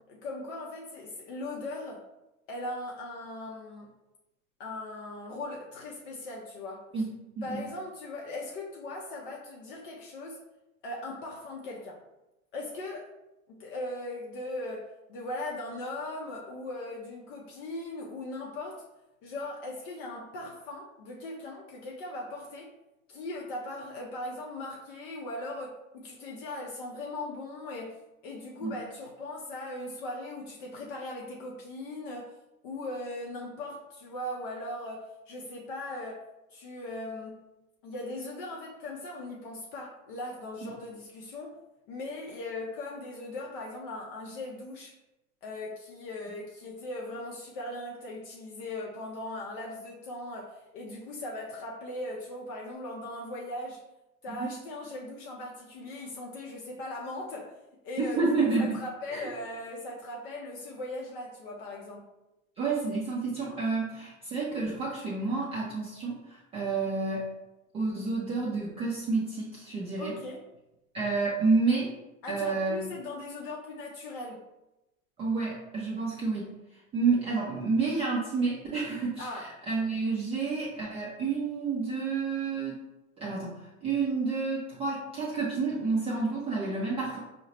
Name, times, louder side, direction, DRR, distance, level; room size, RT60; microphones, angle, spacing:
voice 1, 0.0-2.0 2.5-3.9 4.6-6.8 7.4-10.4 10.8-12.0 12.5-13.1 13.5-18.8 19.2-22.7 23.1-32.3 32.6-37.4 37.8-41.6 41.9-44.9 45.4-53.8 54.2-57.6 57.8-58.2 58.6-62.1 70.0-70.4 72.2-74.5 79.2-79.5, left 2 dB, 40° left, -2 dB, 0.6 m, -39 dB
voice 2, 7.4-7.7 28.6-28.7 40.6-40.7 54.3-54.5 58.2-58.8 59.1-59.3 62.6-67.3 67.7-70.2 70.9-71.9 72.3-72.9 75.2-82.8 83.2-87.2, right 4 dB, 15° right, -5 dB, 0.4 m, -30 dB
5.5 x 2.1 x 2.7 m, 0.96 s
figure-of-eight pair, 90°, 42 cm